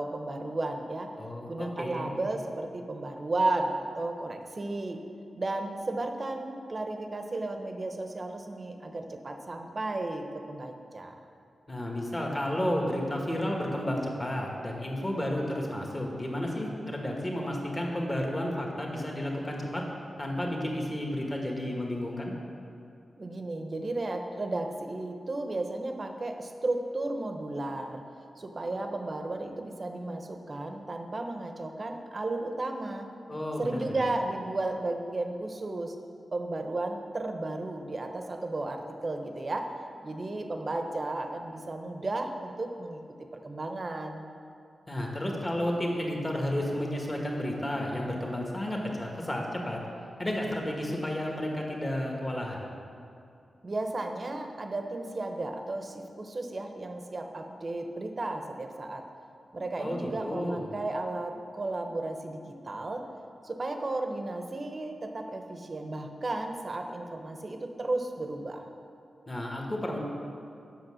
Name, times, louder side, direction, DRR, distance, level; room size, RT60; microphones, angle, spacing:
voice 1, 0.0-1.1 1.5-5.0 5.3-11.2 23.2-28.0 28.4-33.1 33.6-36.0 36.3-39.7 40.0-43.0 43.4-44.3 53.6-59.0 59.5-63.1 63.4-68.7, right 2 dB, 35° right, 5 dB, 0.8 m, -34 dB
voice 2, 1.2-2.2 11.7-19.8 20.2-22.3 33.3-34.0 44.9-49.8 50.2-52.7 59.8-60.7 69.3-70.0, left 1 dB, 20° left, 0 dB, 1.4 m, -32 dB
7.9 x 6.6 x 6.3 m, 2.5 s
wide cardioid pair, 110°, 0 cm